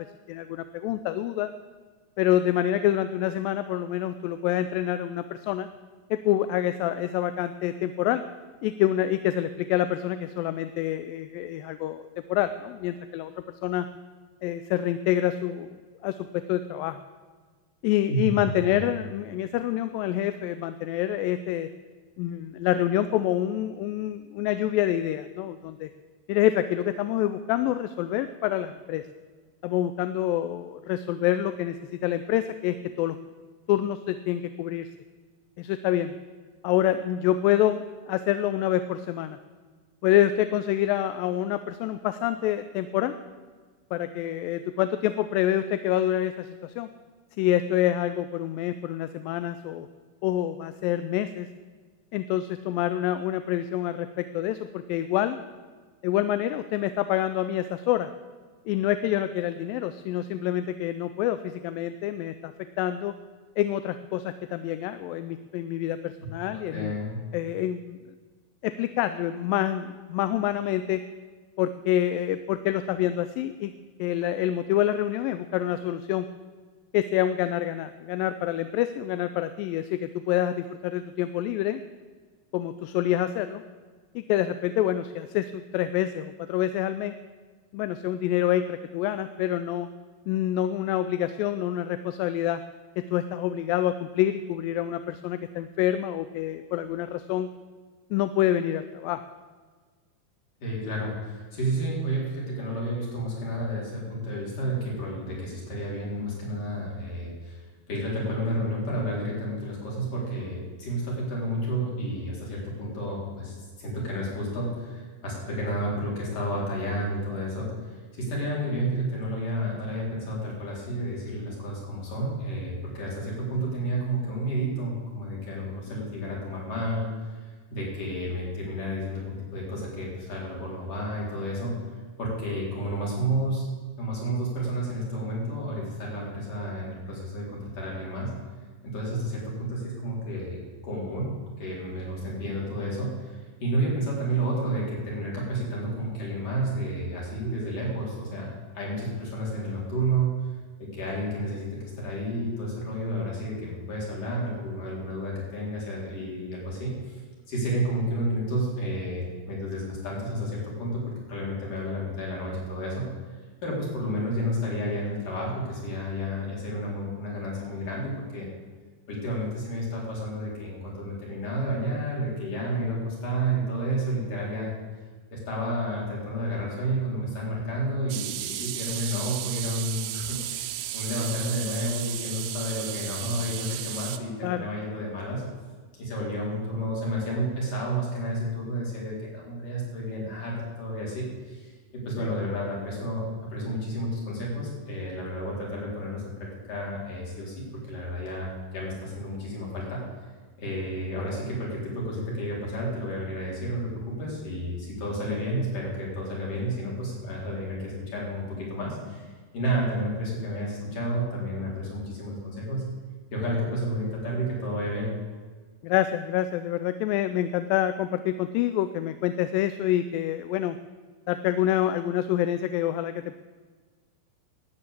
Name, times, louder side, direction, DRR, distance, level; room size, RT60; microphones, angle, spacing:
voice 1, 0.3-1.5 2.2-5.7 6.1-8.2 8.6-12.0 12.3-13.3 13.6-13.9 14.4-15.8 16.0-17.0 17.8-21.7 22.2-25.9 26.3-29.0 29.6-31.8 32.0-33.2 33.7-34.9 35.6-36.1 36.6-39.4 40.0-43.2 43.9-46.9 47.4-49.9 50.2-51.5 52.1-55.4 56.0-58.1 58.7-62.5 62.8-63.2 63.6-66.9 67.3-68.0 68.6-71.0 71.6-73.7 74.0-76.3 76.9-81.8 82.5-83.6 84.2-87.1 87.7-89.9 90.3-92.6 93.0-97.5 98.1-99.2 184.4-184.7 192.2-192.3 215.8-220.8 221.3-223.4, left 12 dB, 85° left, 12 dB, 2.2 m, -27 dB
voice 2, 18.1-18.8 66.7-67.2 100.6-127.4 127.7-131.7 132.2-133.6 134.0-138.3 138.8-141.3 141.6-150.3 150.8-157.2 157.5-163.1 163.3-168.5 169.1-174.7 175.3-185.4 186.0-191.7 192.1-193.2 193.5-200.0 200.6-212.9 213.3-215.1, right 1 dB, 60° left, -4 dB, 5.4 m, -31 dB
sound 1, 178.1-184.2, right 12 dB, 85° right, 1.6 m, -34 dB
12.5 x 8.6 x 8.3 m, 1.5 s
omnidirectional pair, 4.1 m